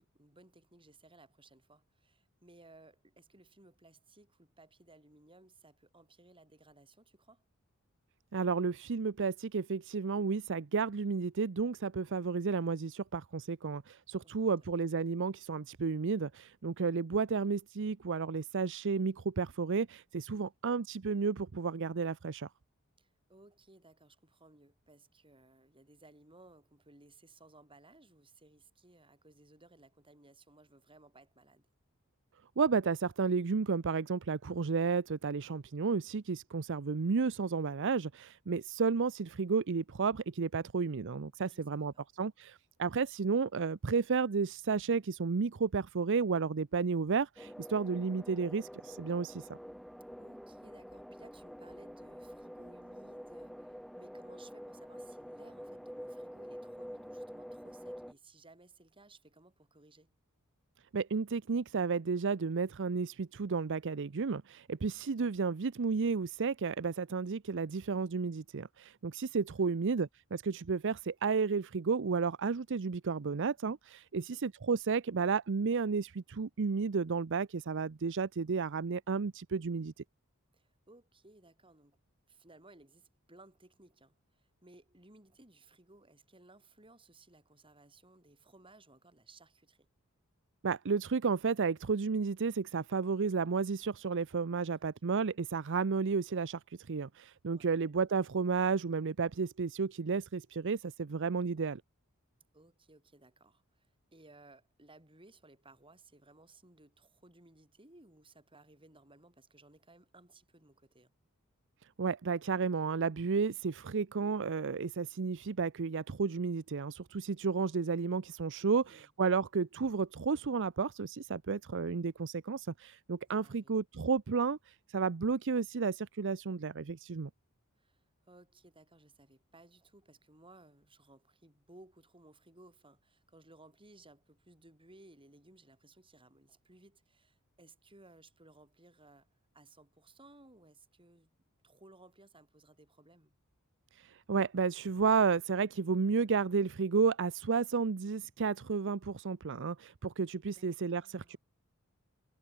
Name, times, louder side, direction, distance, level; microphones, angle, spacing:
voice 1, 0.0-7.4 14.2-14.4 20.3-20.5 23.0-31.7 41.4-42.1 50.2-60.1 69.6-69.9 74.2-74.4 80.5-82.0 82.3-89.9 94.6-94.7 97.5-97.7 102.5-111.1 118.6-119.1 123.4-123.7 127.8-139.3 139.5-141.3 141.6-143.4 150.6-151.4, right 2 dB, 25° right, 8.0 m, -60 dB
voice 2, 8.3-22.5 32.6-49.5 60.9-79.9 90.6-101.8 112.0-127.3 144.0-151.4, right 5 dB, 60° right, 0.6 m, -32 dB
sound 1, 47.4-58.1, equal, ahead, 0.7 m, -47 dB
head